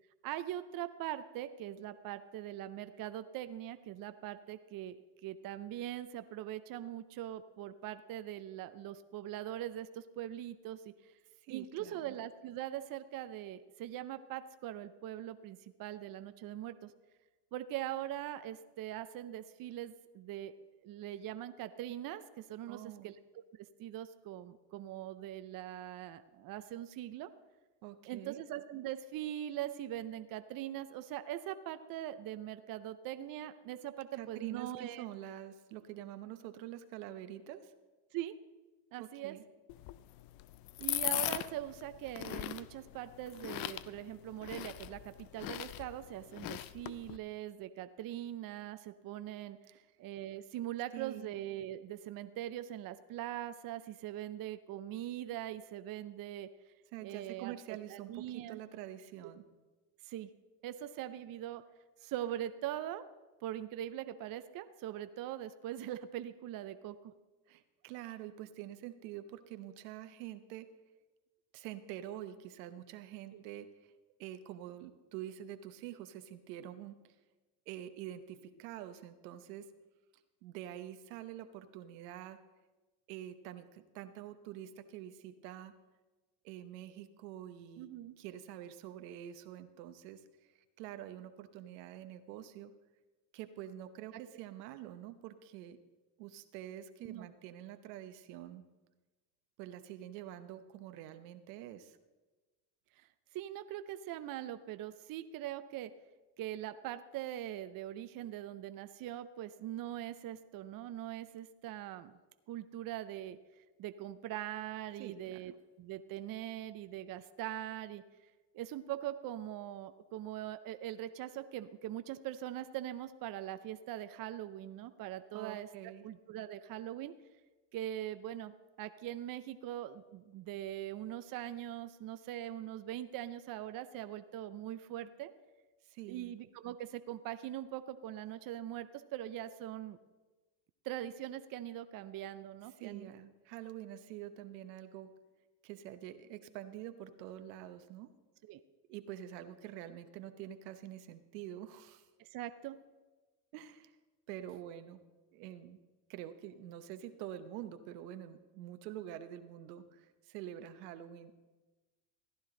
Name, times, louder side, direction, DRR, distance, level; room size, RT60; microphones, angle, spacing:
voice 1, 0.2-5.0 5.2-11.1 11.5-16.9 17.5-20.5 20.8-23.2 23.6-27.3 28.1-35.1 38.1-38.4 38.9-39.4 40.8-56.5 57.0-57.5 57.9-58.6 60.0-60.3 60.6-61.6 62.0-63.0 63.4-67.0 73.3-73.4 87.8-88.2 97.0-97.3 103.0-103.1 103.3-105.9 106.4-112.2 112.5-113.4 113.8-115.5 115.8-118.0 118.5-125.7 126.0-127.1 127.7-135.3 136.1-140.0 140.8-143.1 148.5-148.6 152.2-152.8, right 12 dB, 45° right, 11 dB, 0.6 m, -42 dB
voice 2, 11.4-12.2 22.7-23.1 27.8-28.4 34.1-37.7 39.0-39.4 50.9-51.3 56.9-59.4 67.5-70.7 71.5-73.9 74.2-77.0 77.7-79.7 80.4-82.4 83.1-85.7 86.4-87.9 88.2-90.2 90.8-92.7 93.3-95.8 96.2-98.6 99.6-102.0 115.0-115.5 125.3-126.0 135.8-136.3 142.8-145.1 145.6-148.1 148.9-152.1 153.5-153.9 154.3-155.0 155.3-155.8 156.1-161.4, right 12 dB, 80° right, 10 dB, 0.9 m, -46 dB
sound 1, 39.7-47.2, left 16 dB, 50° left, 0.5 m, -40 dB
15.0 x 10.5 x 3.8 m, 1.2 s
supercardioid pair, 85°, 48 cm